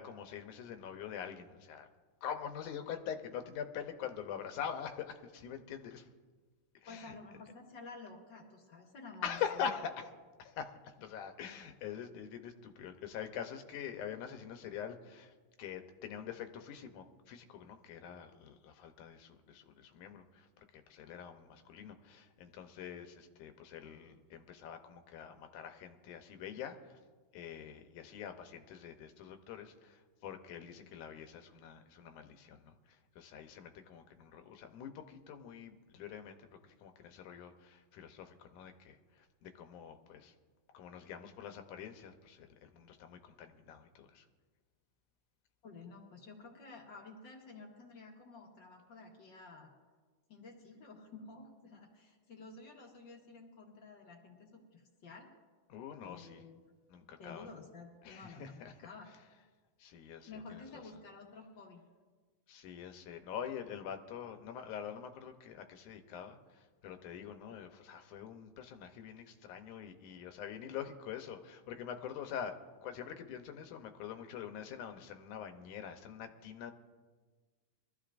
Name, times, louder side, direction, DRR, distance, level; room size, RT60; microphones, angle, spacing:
voice 1, 0.0-1.9 2.2-6.1 6.8-7.2 9.2-10.1 10.4-27.0 27.3-40.3 40.7-44.3 55.7-56.4 56.9-57.5 58.0-58.7 59.8-60.6 62.5-76.7, left 8 dB, 90° left, 7 dB, 2.3 m, -45 dB
voice 2, 6.9-9.4 45.6-49.7 50.3-55.3 56.0-56.6 57.2-59.1 60.3-61.8, left 3 dB, 50° left, 0 dB, 1.6 m, -52 dB
22.5 x 14.0 x 2.5 m, 1.4 s
omnidirectional pair, 3.4 m